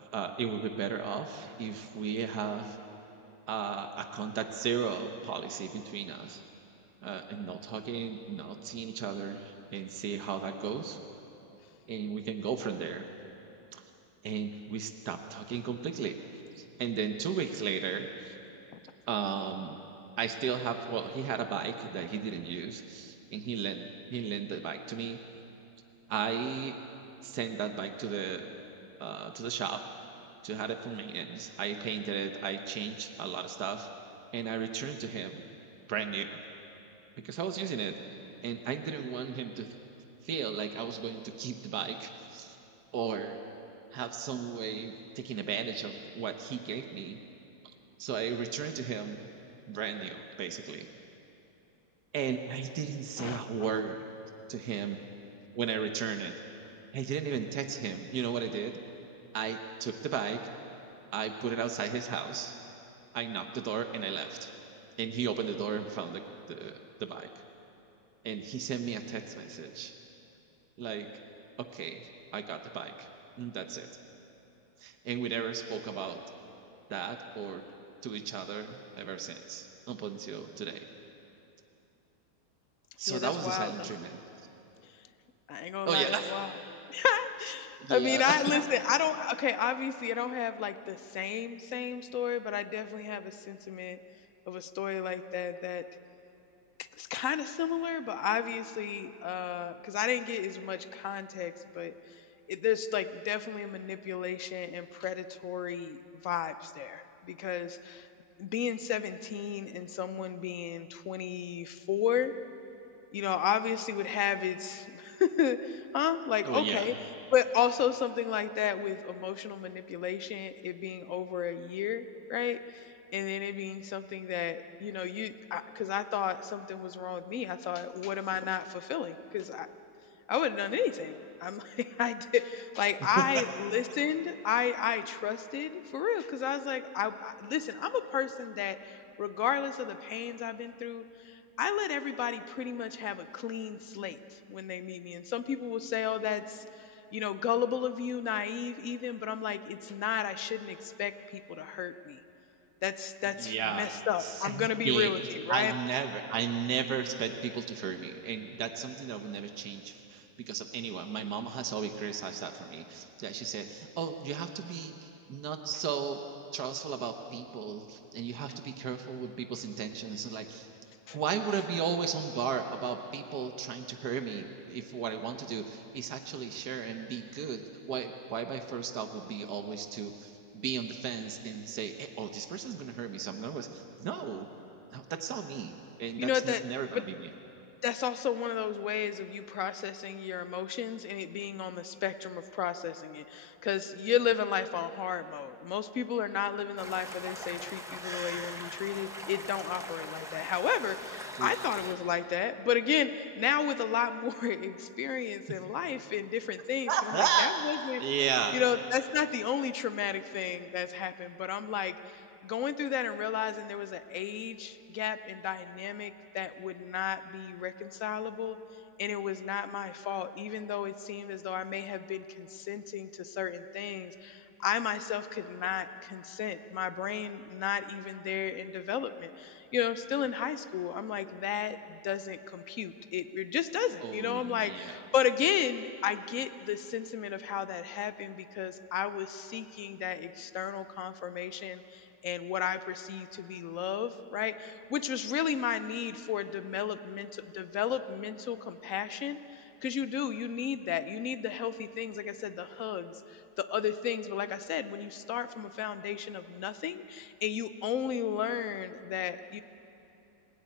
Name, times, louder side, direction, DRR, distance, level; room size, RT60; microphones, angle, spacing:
voice 1, 0.0-2.8 3.5-6.4 7.0-11.0 11.9-13.1 13.7-13.8 14.2-16.2 16.6-18.4 19.1-19.8 20.2-25.2 26.1-26.8 27.2-28.5 29.0-29.8 30.4-33.9 34.3-35.4 35.9-36.4 37.2-38.0 38.4-39.7 40.2-42.6 42.9-43.4 43.9-47.2 48.0-49.2 49.7-50.9 52.1-54.0 54.5-55.0 55.5-56.3 56.9-58.8 59.3-60.6 61.1-62.5 63.1-64.5 65.0-66.2 66.5-67.3 68.2-69.9 70.8-71.1 71.6-73.1 73.4-73.9 74.8-76.2 76.9-77.6 78.0-80.9 83.0-84.2 85.8-86.3 87.8-88.6 116.4-116.9 133.2-133.4 153.4-153.9 154.2-155.1 155.5-166.2 166.5-170.7 171.1-184.5 184.9-187.3 201.4-201.5 206.9-207.6 208.0-208.6 234.0-235.0, right 7 dB, 65° right, 7 dB, 1.5 m, -35 dB
voice 2, 83.1-83.9 85.5-86.5 86.9-94.0 94.5-95.9 97.0-108.1 108.4-112.3 113.1-116.9 117.3-129.7 130.3-152.2 152.8-155.7 171.1-171.2 186.2-186.6 186.9-187.0 187.8-208.0 208.5-218.6 219.0-259.6, left 10 dB, 60° left, 12 dB, 1.0 m, -33 dB
sound 1, 196.8-201.9, equal, ahead, 0.8 m, -41 dB
27.5 x 16.5 x 9.2 m, 2.9 s
omnidirectional pair, 1.9 m